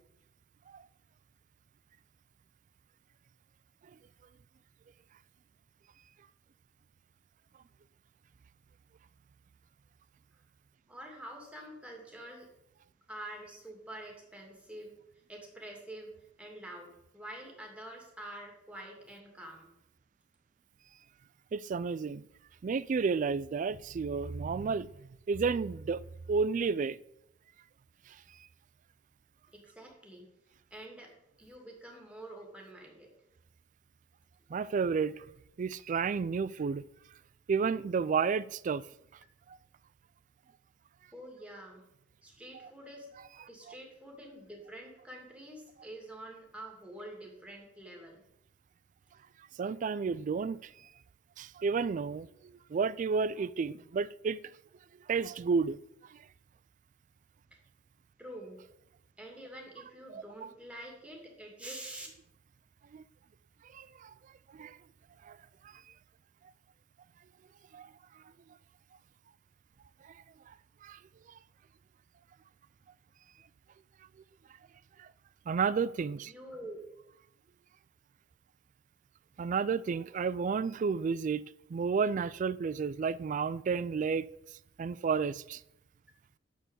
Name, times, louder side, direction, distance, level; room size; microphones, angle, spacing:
voice 1, 10.9-12.5 13.1-15.0 15.3-16.1 16.4-19.7 29.5-30.3 30.7-31.1 31.4-33.1 41.1-41.8 42.2-43.1 43.5-48.2 57.5-57.6 58.2-58.6 59.2-62.1 76.2-76.8, right 1 dB, 5° right, 2.5 m, -47 dB
voice 2, 21.5-22.2 22.6-26.0 26.3-27.0 28.1-28.2 34.5-35.3 35.6-36.8 37.5-38.8 39.5-39.6 42.5-42.7 43.7-43.8 49.6-50.7 51.4-54.4 55.1-55.8 56.1-56.2 60.1-60.5 62.9-63.0 63.7-64.1 64.5-64.8 65.2-65.4 65.6-65.8 67.7-68.2 70.0-70.1 70.5-70.6 70.8-71.0 75.0-75.1 75.5-76.3 79.4-81.4 81.7-84.3 84.8-85.6, right 5 dB, 45° right, 0.3 m, -32 dB
12.0 x 4.5 x 8.2 m
head